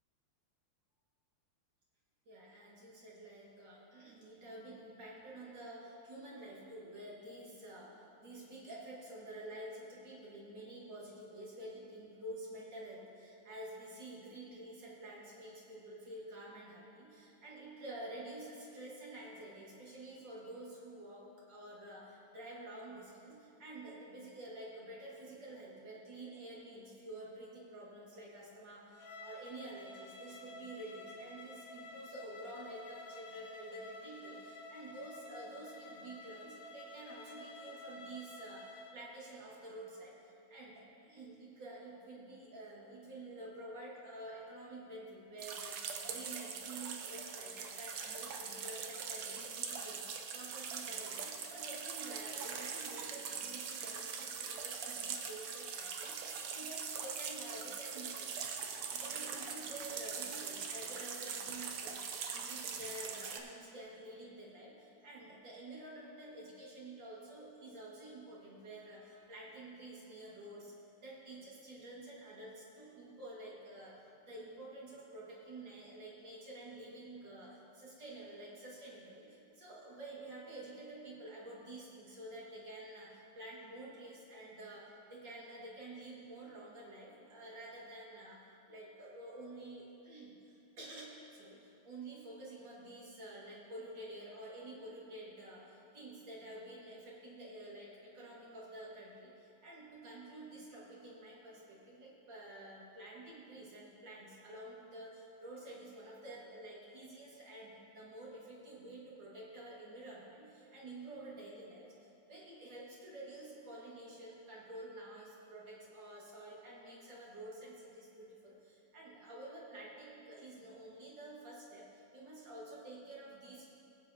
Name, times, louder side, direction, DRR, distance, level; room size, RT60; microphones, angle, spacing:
voice 1, 2.3-58.2 58.9-70.7 71.0-74.0 74.2-88.4 88.7-111.9 112.3-123.7, right 1 dB, 55° right, -5 dB, 2.6 m, -50 dB
Bowed string instrument, 28.9-39.0, left 2 dB, 70° left, 0.5 m, -51 dB
sound 1, 45.4-63.4, right 6 dB, 85° right, 1.7 m, -42 dB
19.5 x 8.0 x 2.8 m, 2.9 s
omnidirectional pair, 2.4 m